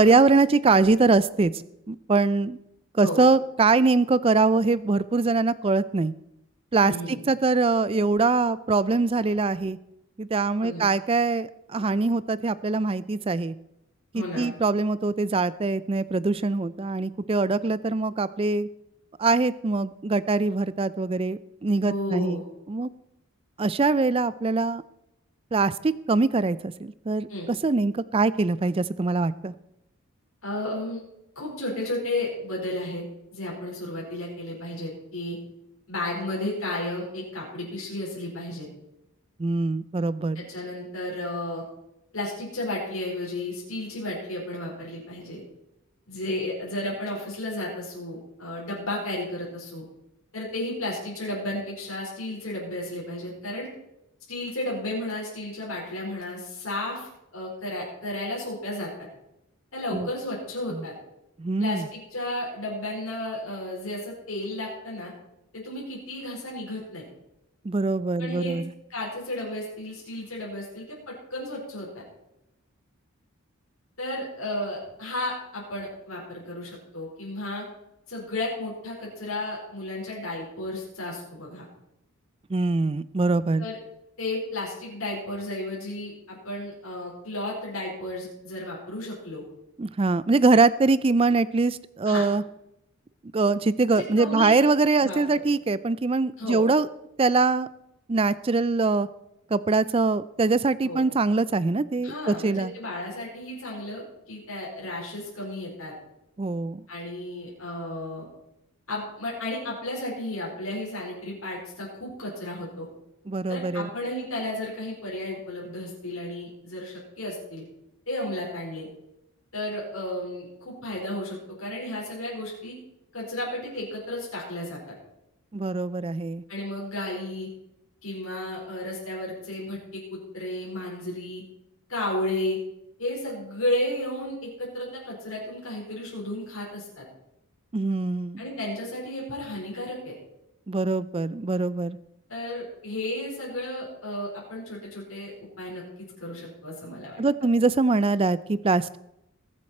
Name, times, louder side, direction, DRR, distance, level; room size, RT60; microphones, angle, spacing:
voice 1, 0.0-2.6 2.9-6.1 6.7-9.8 10.2-13.5 14.1-18.7 19.2-22.9 23.6-24.8 25.5-29.5 39.4-40.4 59.9-60.1 60.7-60.8 61.4-61.8 67.6-68.7 82.5-83.6 89.8-92.4 93.3-96.9 97.2-97.7 98.1-99.1 99.5-102.7 106.4-106.8 113.3-113.9 125.5-126.4 137.7-138.4 140.7-142.0 147.2-149.0, right 3 dB, 25° right, 17 dB, 0.4 m, -23 dB
voice 2, 6.8-7.2 10.6-10.9 14.1-14.5 21.9-22.4 27.3-27.5 30.4-31.0 31.4-33.0 33.3-35.4 35.9-38.7 40.3-41.6 42.1-45.4 46.1-49.8 50.3-53.7 54.3-59.1 59.7-60.9 61.6-65.1 65.5-67.0 68.2-68.6 68.9-72.0 74.0-77.6 78.1-81.6 83.6-83.8 84.2-89.4 92.1-92.2 93.9-94.6 95.0-95.4 96.4-96.7 100.8-101.0 102.0-105.9 106.9-108.2 108.9-112.9 113.5-117.6 118.1-118.9 119.5-122.8 123.1-124.8 126.5-127.5 128.0-131.4 131.9-132.6 133.0-137.0 138.4-140.1 142.3-145.8 146.2-147.2, left 1 dB, 75° left, -4 dB, 4.6 m, -33 dB
21.0 x 7.6 x 4.4 m, 0.86 s
head